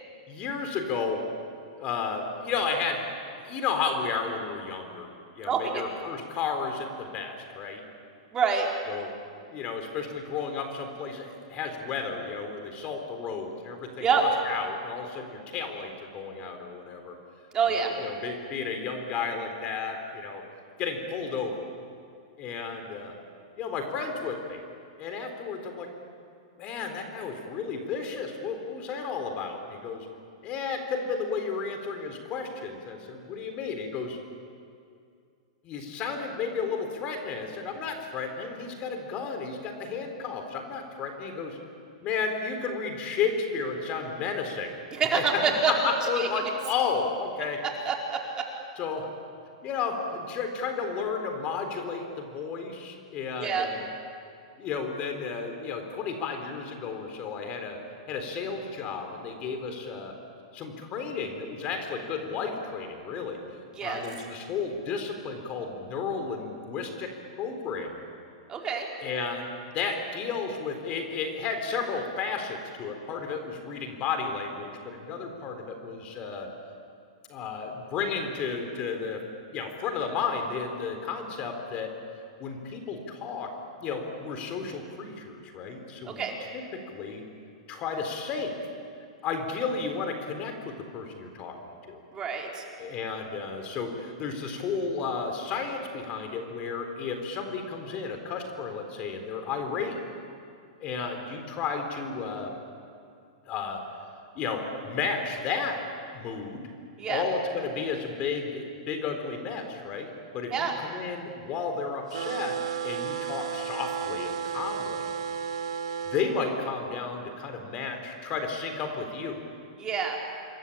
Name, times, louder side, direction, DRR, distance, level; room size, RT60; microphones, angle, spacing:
voice 1, 0.3-1.2 1.8-3.1 3.4-5.1 5.4-7.8 8.9-9.1 9.5-17.2 17.6-20.4 20.8-21.7 22.4-23.2 23.6-24.6 25.0-25.9 26.6-30.1 30.4-34.2 35.6-41.6 42.0-44.8 45.2-45.3 45.6-47.6 48.8-49.1 49.6-53.9 54.6-57.8 58.1-60.1 60.5-63.4 63.8-67.1 67.4-68.0 69.0-76.5 77.3-79.2 79.5-81.9 82.4-83.6 83.8-86.2 86.5-87.2 87.7-88.5 89.2-91.6 91.9-92.0 92.8-100.0 100.8-102.5 103.5-103.8 104.3-105.8 106.1-106.6 107.1-115.1 116.1-119.4, left 5 dB, 40° left, 5 dB, 3.9 m, -33 dB
voice 2, 5.5-5.8 8.3-8.7 14.0-14.2 17.5-17.9 44.9-45.9 46.2-46.3 47.6-48.4 53.4-53.7 63.8-64.0 68.5-68.9 86.1-86.3 92.1-92.6 107.0-107.2 110.5-110.7 119.8-120.2, right 6 dB, 25° right, 0 dB, 4.4 m, -27 dB
sound 1, 112.1-116.2, right 7 dB, 75° right, 2.2 m, -33 dB
27.5 x 22.5 x 8.7 m, 2.4 s
hypercardioid pair, 120°, 3 cm